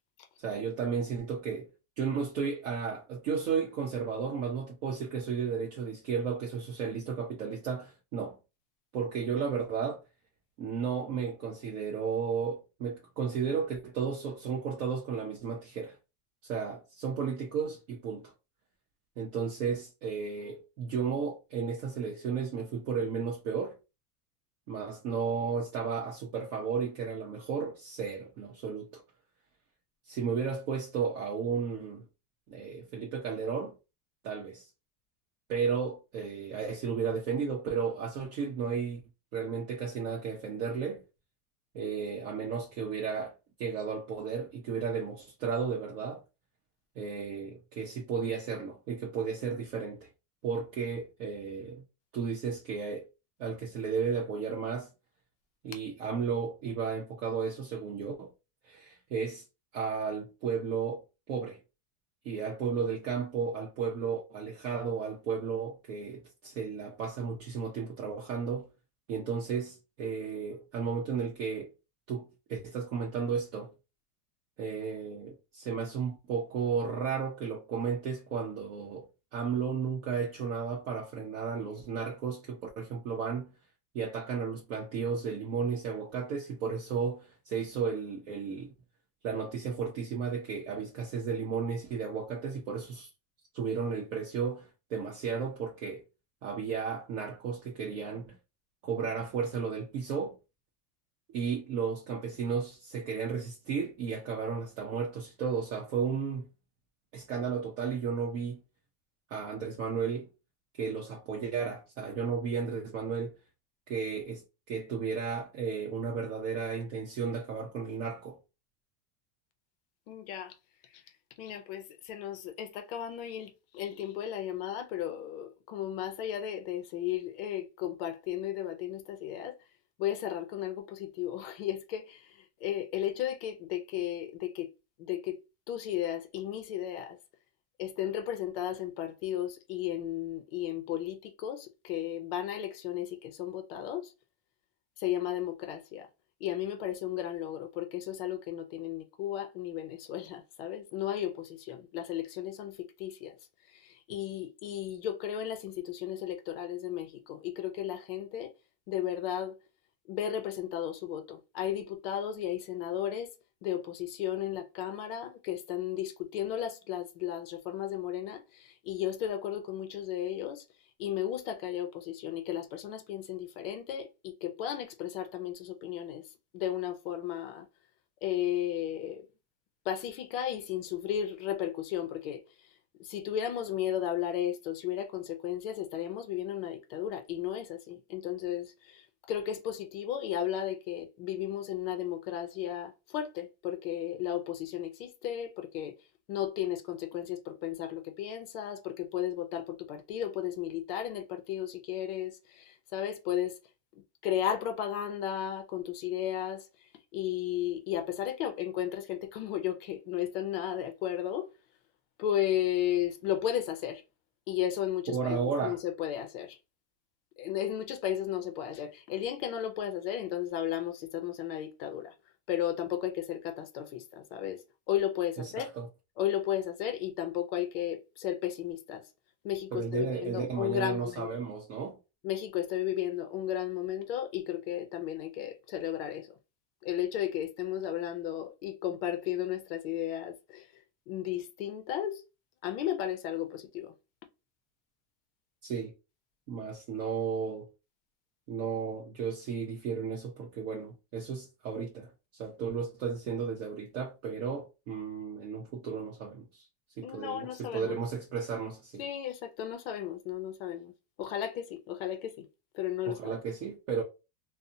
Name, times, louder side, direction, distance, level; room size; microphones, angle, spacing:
voice 1, 0.4-1.7 2.0-8.4 8.9-10.0 10.6-16.0 16.4-18.3 19.2-23.8 24.7-29.0 30.1-32.0 32.5-33.8 34.2-34.7 35.5-39.0 39.3-41.0 41.7-43.3 43.6-46.2 47.0-50.1 50.4-51.8 52.1-53.1 53.4-54.9 55.6-58.3 58.6-59.4 59.7-61.6 62.2-68.7 69.1-71.7 72.1-73.7 74.6-83.5 83.9-88.7 89.2-93.1 93.5-96.0 96.4-98.4 98.8-100.4 101.3-106.5 107.1-108.6 109.3-110.3 110.8-113.3 113.9-118.4 215.1-215.8 225.4-225.9 229.7-232.0 245.6-245.9 246.5-247.7 248.5-256.6 257.0-259.0 263.1-264.0, right 6 dB, 55° right, 0.7 m, -34 dB
voice 2, 120.1-120.5 121.4-129.5 130.0-134.7 135.0-135.4 135.7-137.2 137.8-144.1 145.0-146.1 146.4-153.3 153.7-158.5 158.9-159.6 160.1-163.3 163.6-170.6 171.0-176.2 176.5-177.7 178.2-179.3 179.9-182.4 183.0-189.0 189.3-195.9 196.3-203.5 203.9-206.7 207.1-211.5 212.2-214.0 214.5-216.6 217.4-222.1 222.5-224.6 224.9-225.7 226.2-229.0 229.4-231.4 232.2-236.3 236.8-240.6 241.1-242.2 242.6-243.9 257.0-258.0 259.0-260.9 261.2-262.5 262.7-263.4, left 11 dB, 40° left, 0.4 m, -34 dB
2.7 x 2.0 x 2.5 m
supercardioid pair, 160°, 46 cm